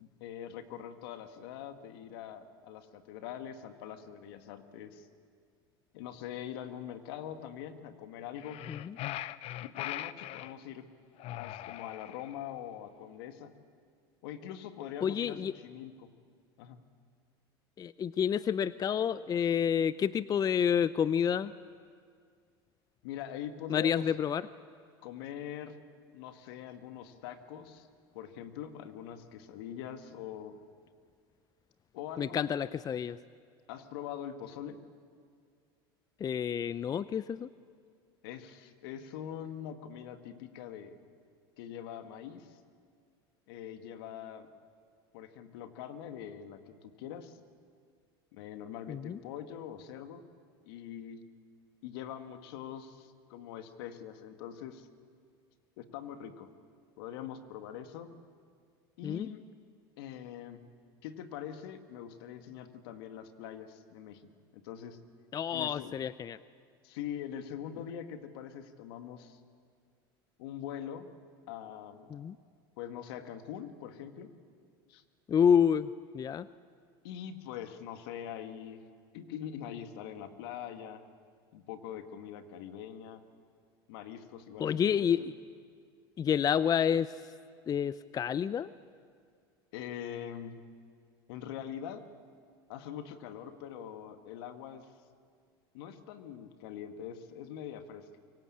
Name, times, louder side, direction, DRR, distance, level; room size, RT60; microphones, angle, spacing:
voice 1, 0.0-5.1 5.9-8.6 9.6-10.9 11.3-13.5 14.2-16.1 16.6-16.8 23.0-24.1 25.0-25.8 26.1-27.9 28.1-30.6 31.9-32.4 33.7-34.8 38.2-41.0 41.6-42.6 43.5-44.5 45.1-47.4 48.3-50.2 50.7-51.2 51.8-54.9 55.8-56.5 57.0-58.1 59.0-59.4 60.0-60.6 61.0-64.2 64.5-65.0 65.5-65.9 66.8-69.4 70.4-71.1 71.5-72.1 72.8-74.3 74.9-75.0 77.0-78.8 79.1-81.0 81.5-83.2 83.9-85.3 89.7-90.6 91.3-92.1 92.7-94.9 95.7-98.1, left 9 dB, 70° left, 8 dB, 2.0 m, -43 dB
sound 1, 8.4-10.5 11.2-12.4, left 14 dB, 55° left, 0.8 m, -40 dB
voice 2, 15.0-15.5 17.8-21.5 23.7-24.4 32.2-33.2 36.2-37.5 48.9-49.2 59.0-59.3 65.3-66.4 72.1-72.4 75.3-75.9 76.1-76.5 84.6-85.3 86.2-87.1 87.7-88.7, left 8 dB, 30° left, 16 dB, 0.6 m, -29 dB
24.0 x 23.5 x 8.8 m, 2.1 s
hypercardioid pair, 90°, 13 cm